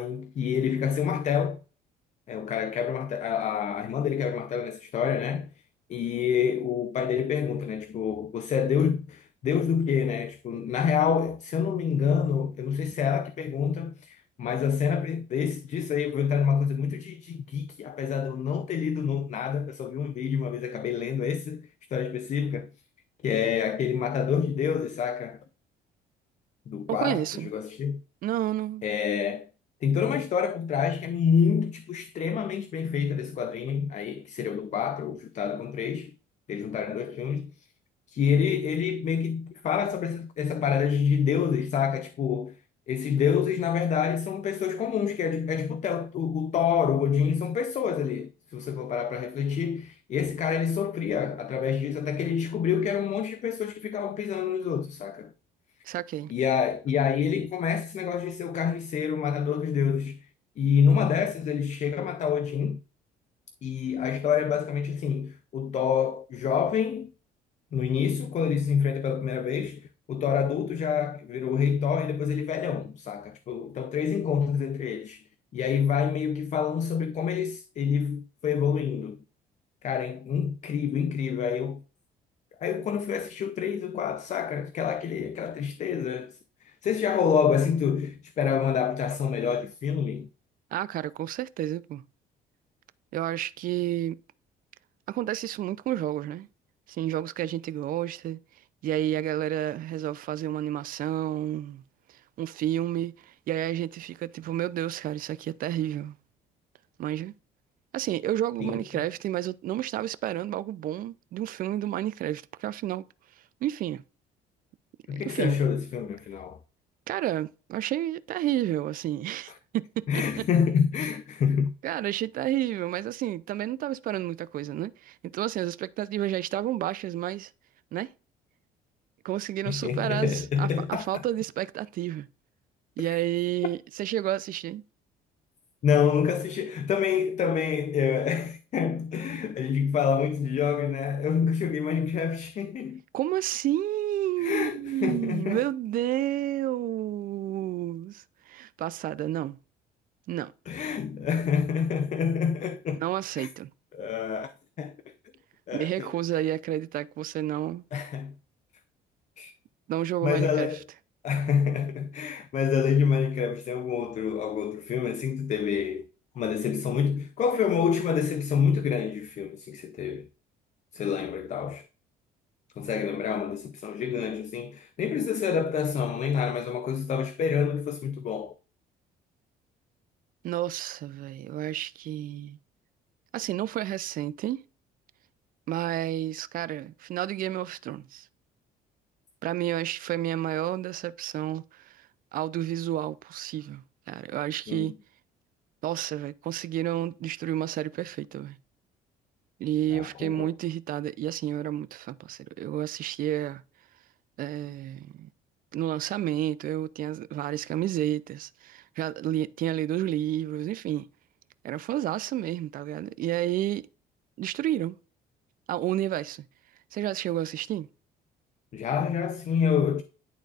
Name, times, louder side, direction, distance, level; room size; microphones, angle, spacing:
voice 1, 0.0-1.6 2.3-5.5 5.9-22.7 23.2-25.4 26.7-28.0 28.8-29.5 29.8-36.1 36.5-37.5 38.1-42.6 42.9-55.3 56.3-60.2 60.6-62.8 63.6-67.1 67.7-75.2 75.5-79.2 79.8-81.8 82.6-90.3 108.6-108.8 115.1-116.6 120.1-121.7 129.7-131.2 133.0-133.1 135.8-143.0 144.4-145.6 150.7-153.0 153.4-153.5 153.9-154.5 154.8-155.0 155.7-156.1 157.9-158.3 159.4-159.5 160.2-160.8 161.2-166.1 166.4-170.3 170.9-171.9 172.8-178.5 194.7-194.9 199.9-200.5 218.7-220.0, left 7 dB, 45° left, 0.5 m, -27 dB
voice 2, 26.9-27.5 28.2-28.8 55.9-56.3 90.7-92.0 93.1-94.2 95.1-96.5 96.9-98.4 98.8-101.8 102.4-106.1 107.0-107.3 107.9-113.0 113.6-114.0 115.1-115.6 117.1-120.1 121.8-127.5 127.9-128.1 129.2-132.3 133.0-134.8 143.1-149.6 150.3-150.5 153.0-153.7 155.7-157.8 159.9-160.7 180.4-182.6 183.3-184.6 185.7-188.3 189.4-191.9 192.3-195.0 195.8-198.6 199.6-203.6 204.4-205.3 205.7-211.1 211.6-213.9 214.4-215.0 215.7-216.4 216.9-217.9, right 13 dB, 55° right, 0.4 m, -30 dB
11.5 x 4.0 x 2.4 m
cardioid pair, 110°, 17 cm